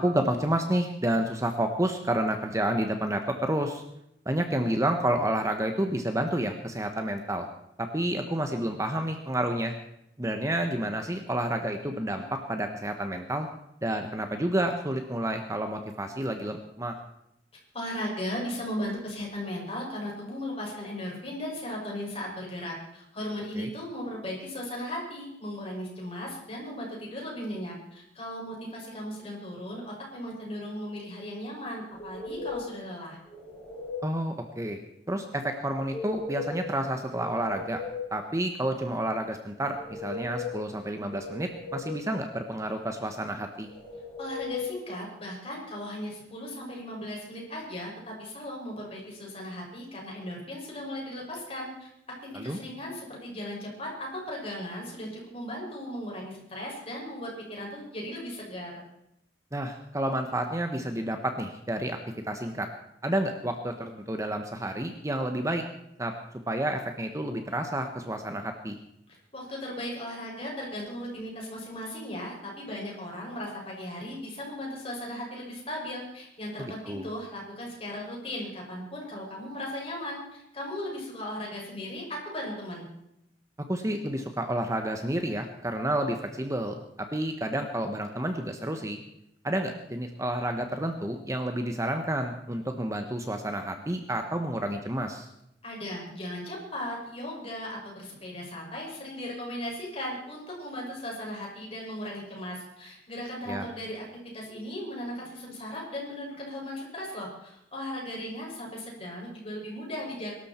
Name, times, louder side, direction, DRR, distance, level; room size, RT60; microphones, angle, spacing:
voice 1, 0.0-3.8 4.2-7.5 7.8-9.7 10.2-13.5 13.8-17.0 23.6-23.7 34.0-34.8 35.1-37.8 38.1-43.7 52.3-52.6 59.5-62.0 62.3-62.7 63.0-65.6 66.0-66.1 66.5-68.8 76.6-77.1 83.7-89.0 89.4-95.3 103.5-103.7, right 1 dB, 20° right, 5 dB, 1.1 m, -30 dB
voice 2, 17.7-33.2 44.2-58.8 69.1-82.9 95.6-104.0 104.3-110.3, left 1 dB, 35° left, -2 dB, 6.2 m, -37 dB
sound 1, 31.9-32.8 33.3-34.1 35.7-36.7 37.1-38.2 39.6-40.6 41.1-42.1 43.6-44.7, left 4 dB, 10° left, 6.6 m, -37 dB
23.0 x 12.5 x 4.4 m, 0.81 s
head